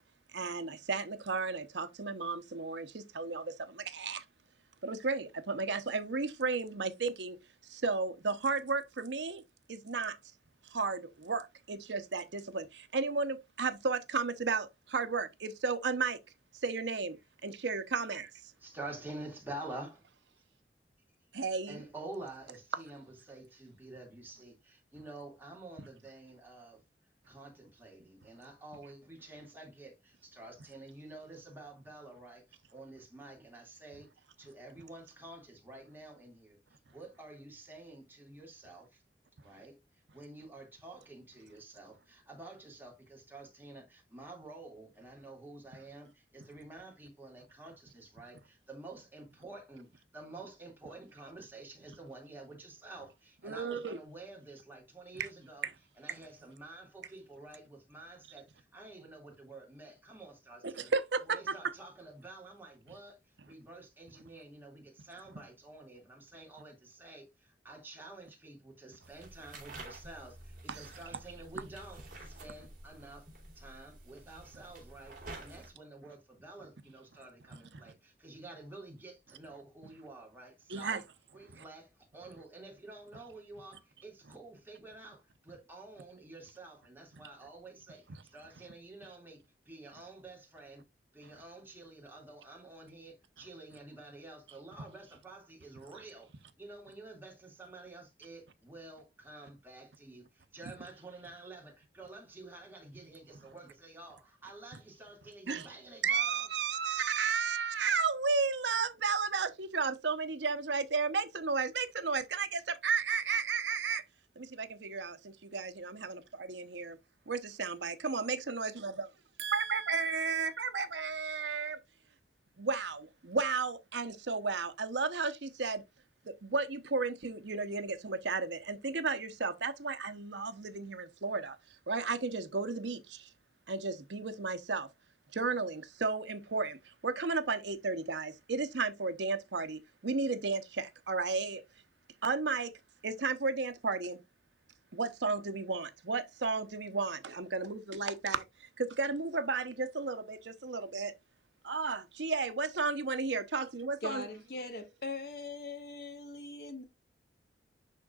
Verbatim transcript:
And I sat in the car and I talked to my mom some more, and she's telling me all this stuff. I'm like, ah. But it was great. I put my gas. So I reframed my thinking. So the hard work for me is not hard work. It's just that discipline. Anyone have thoughts, comments about hard work? If so, unmic, say your name, and share your comments. Starstein, it's Bella. Hey. And Ola, as T M would say to B W C. You know, I'm on the vein of contemplating, and I always, every chance I get, Starstein, and you know this about Bella, right, on this mic, and I say to everyone's conscious right now in here, what are you saying to yourself, right, when you are talking to yourself about yourself? Because Starstein, my role, and I know whose I am, is to remind people in their consciousness, right? The most important, the most important conversation is the one you have with yourself. And I was unaware of this like twenty years ago, and I had some mindful people, right, with mindsets. I didn't even know what the word meant. Come on, Starstein. When they start talking to Bella, I'm like, what? Reverse engineering. You know, we get sound bites on it, but I'm saying all that to say, I challenge people to spend time with yourselves, because Starstein, we don't spend enough time with ourselves, right? And that's when the work for Bella, you know, started to come into play, because you got to really get to know who you are, right? So yes. Reflect on who, and if you don't know who you are, it's cool, figure it out, but own yourself. And that's why I always say, Starstein, you know me, be your own best friend, be your own cheerleader, although I'm on here cheerleading everybody else. The law of reciprocity is real. You know, when you invest in somebody else, it will come back to you. Jeremiah twenty-nine eleven. Girl, I'm too hot. I got to get here and get some work and say, oh, I love you, Starstein. You're banging it, girl. We love Bella Bell. She dropped so many gems right there. Make some noise. Make some noise. Can I get some? Uh, uh, uh, uh, uh. Let me see if I can figure out, since you guys, you know, I'm having a party in here. Where's the sound bite? Come on, make some noise with my bell. Wow, wow, and so wow. I love how she said that what you pour into, you know, you're going to get so much out of it. And think about yourself. That's why I love living here in Florida, right? I can just go to the beach and just be with myself. Journaling, so important. We're coming up on eight thirty, guys. It is time for a dance party. We need a dance check, all right? Unmic, it's time for a dance party. What song do we want? What song do we want? I'm going to move the light back because we got to move our body just a little bit, just a little bit. Ah, G A, what song do you want to hear? Talk to me. What song? Gotta get up early in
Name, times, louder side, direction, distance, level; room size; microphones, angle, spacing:
voice 1, 0.3-4.2 4.8-7.4 7.7-9.4 9.7-10.2 10.7-16.2 16.6-17.2 17.4-18.3 21.3-21.8 53.4-54.0 55.2-55.3 60.6-61.7 70.7-70.9 80.7-81.0 105.5-105.7 106.0-114.0 114.4-115.2 115.5-117.0 117.3-119.1 119.4-121.8 122.6-125.8 126.4-131.6 131.9-133.2 133.7-134.9 135.3-136.8 137.0-141.6 142.2-142.7 143.0-144.2 144.9-148.4 148.8-151.1 151.6-154.3, right 4 dB, 90° right, 0.9 m, -33 dB
voice 2, 18.6-20.1 21.7-26.8 27.3-39.0 39.4-55.7 56.0-60.9 61.3-73.3 73.5-81.0 81.3-90.8 91.1-106.5, right 2 dB, 10° right, 2.3 m, -50 dB
sound 1, 69.0-75.7, right 2 dB, 50° right, 3.2 m, -50 dB
voice 3, 154.0-156.8, left 3 dB, 60° left, 1.4 m, -41 dB
11.0 x 3.8 x 2.4 m
head